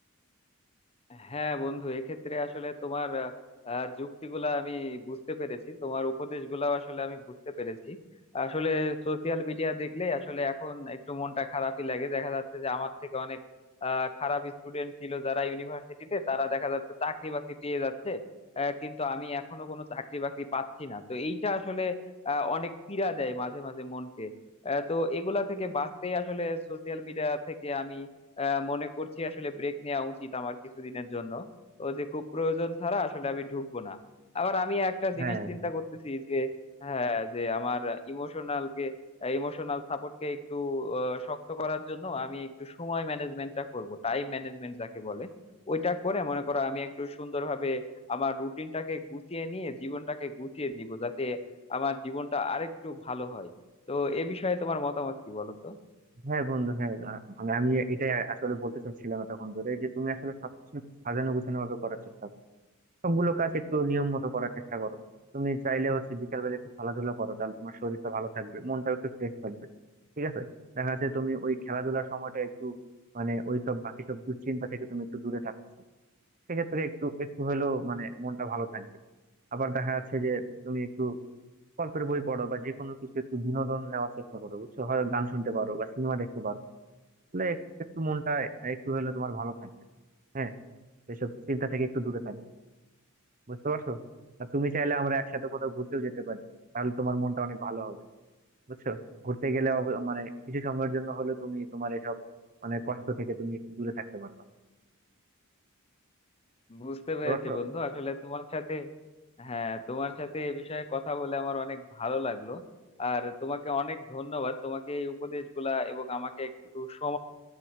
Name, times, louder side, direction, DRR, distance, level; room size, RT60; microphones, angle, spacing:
voice 1, 1.1-3.4 3.6-8.0 8.3-13.4 13.8-18.2 18.6-22.0 22.2-24.3 24.6-28.1 28.4-31.5 31.8-34.0 34.3-36.5 36.8-38.9 39.2-45.3 45.7-51.4 51.7-53.5 53.9-55.8 106.7-108.9 109.4-112.6 113.0-117.2, left 3 dB, 30° left, 11 dB, 0.8 m, -32 dB
voice 2, 56.2-60.3 60.7-62.3 63.0-65.0 65.3-69.6 70.2-70.5 70.7-72.7 73.1-75.5 76.5-78.9 79.5-81.2 81.8-86.6 87.3-87.6 88.0-89.7 90.3-90.5 91.1-92.4 93.5-94.0 94.4-96.4 96.7-98.0 98.8-99.0 99.2-102.1 102.6-104.4 107.2-107.6, right 3 dB, 40° right, 11 dB, 0.9 m, -31 dB
12.0 x 11.0 x 8.1 m, 1.2 s
head